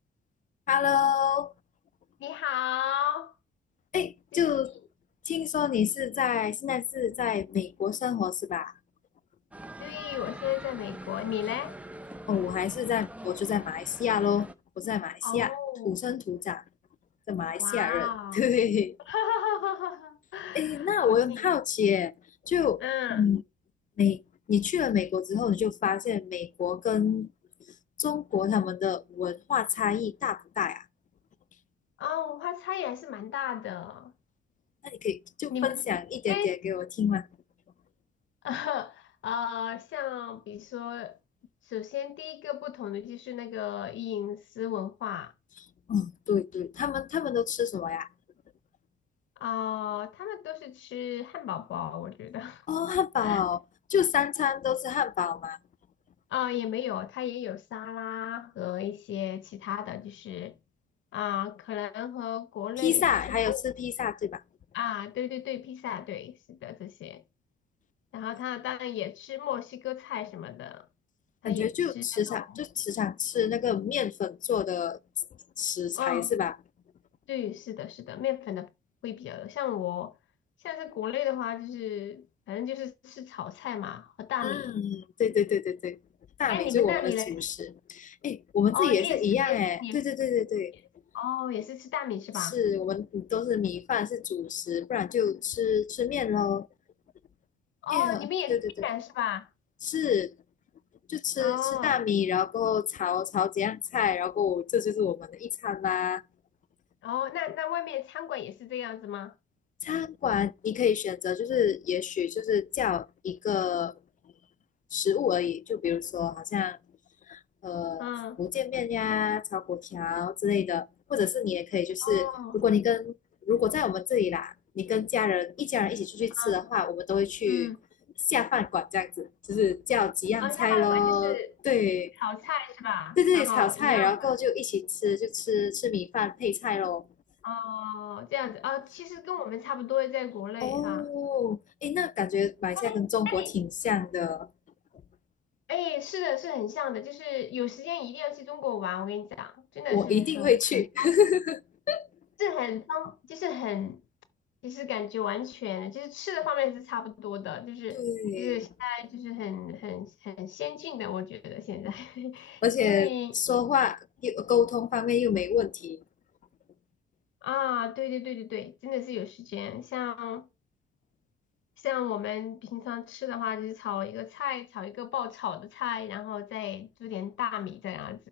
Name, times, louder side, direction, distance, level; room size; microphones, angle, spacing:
voice 1, 0.7-1.5 3.9-4.8 5.3-8.7 12.3-15.5 15.8-16.6 17.3-19.0 20.5-22.1 22.5-22.8 23.1-23.4 24.0-24.2 24.5-27.3 28.0-30.8 34.8-37.3 45.9-48.1 52.7-53.6 53.9-55.6 62.8-64.4 71.4-75.0 75.6-76.5 84.4-86.0 86.4-90.7 92.4-96.7 97.9-98.2 98.5-98.7 99.8-100.3 101.1-106.2 109.8-113.9 114.9-116.8 117.3-118.1 118.4-122.3 122.5-123.1 123.4-127.7 128.3-131.4 131.6-132.1 133.2-137.0 140.6-144.5 149.9-151.6 151.9-152.1 157.9-158.6 161.8-161.9 162.6-166.0, left 9 dB, 40° left, 0.4 m, -28 dB
voice 2, 2.2-3.3 4.3-4.4 9.8-11.7 15.2-16.0 17.6-18.4 19.1-21.2 22.8-23.2 32.0-34.1 35.5-35.9 36.3-36.6 38.4-41.2 41.7-45.3 49.4-52.6 53.2-53.4 56.3-60.5 61.1-63.6 64.7-67.2 68.1-70.9 71.4-72.5 76.0-76.3 77.3-78.7 79.0-80.1 80.6-84.8 86.5-87.3 88.7-90.0 91.1-92.6 97.8-98.5 98.8-99.5 101.4-101.9 107.0-109.3 118.0-118.4 122.0-122.6 126.4-126.6 127.5-127.8 130.4-131.5 132.2-134.3 137.4-141.1 142.8-143.5 145.7-151.1 152.4-154.0 154.6-158.0 158.4-163.4 167.4-170.5 171.8-178.3, left 11 dB, 70° left, 0.7 m, -33 dB
sound 1, 9.5-14.5, right 1 dB, 5° right, 0.6 m, -44 dB
7.4 x 5.1 x 4.9 m
cardioid pair, 90°, 20 cm